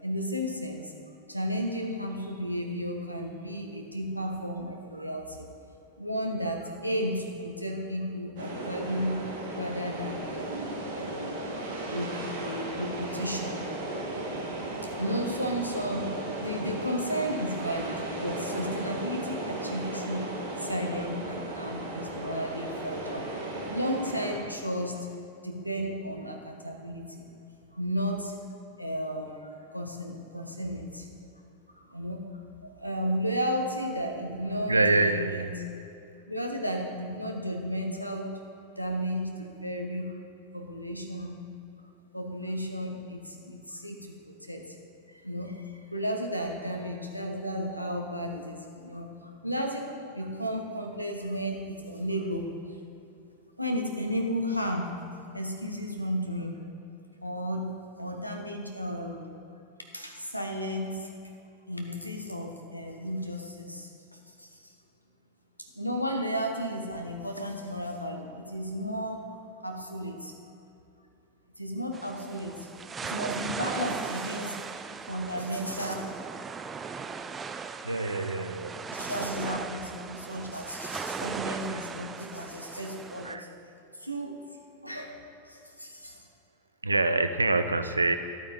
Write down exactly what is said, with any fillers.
In the same sense, challenging harmful behavior can be a deeper form of loyalty, one that aims to protect people from whether repetition. You know, some, some, the, the concern is that the sustainability of change silent long-term trust depend on accountability, not um, consent, consenting. You know, um, loyalty that Yeah, ignores yeah. judgment, loyalty that ignores judgmental damage the very population population it's it's seek to protect. You know, loyalty that damage that's that's how bad it is. You know, loyalty become complex when it's enabled when it enable harm, explicit wrongdoing, or or damage um, silence in the face of um, injustice. You know, while loyalty is an important moral value, it is more absolute. It is more absolute. Yeah, yeah, yeah. Two Yeah, I think I can say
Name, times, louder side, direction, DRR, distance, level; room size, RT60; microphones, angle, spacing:
voice 1, 0.0-0.9 1.3-5.5 6.0-9.2 9.5-13.6 15.0-20.3 20.6-23.3 23.7-25.0 25.4-27.3 27.7-28.4 28.8-31.1 31.7-32.2 32.6-35.5 36.3-38.4 38.8-40.2 40.5-41.4 42.1-44.8 45.1-49.9 50.1-52.5 53.6-54.9 55.3-56.6 57.2-57.7 58.0-59.2 59.9-61.1 61.7-64.6 65.6-69.2 69.6-70.3 71.6-72.7 73.0-74.6 75.1-75.9 78.9-83.5 84.0-84.4 84.8-85.1 85.4-86.2, equal, 90° left, 2 dB, 1.1 m, -33 dB
sound 1, 8.4-24.4, right 1 dB, 50° right, 2.3 m, -35 dB
voice 2, 34.7-35.5 77.8-78.7 81.7-81.8 83.2-83.5 86.8-88.1, right 2 dB, 80° right, 9 dB, 0.6 m, -26 dB
sound 2, 71.9-83.4, right 5 dB, 20° right, 0.4 m, -38 dB
11.5 x 8.6 x 4.2 m, 2.7 s
figure-of-eight pair, 90°, 0 cm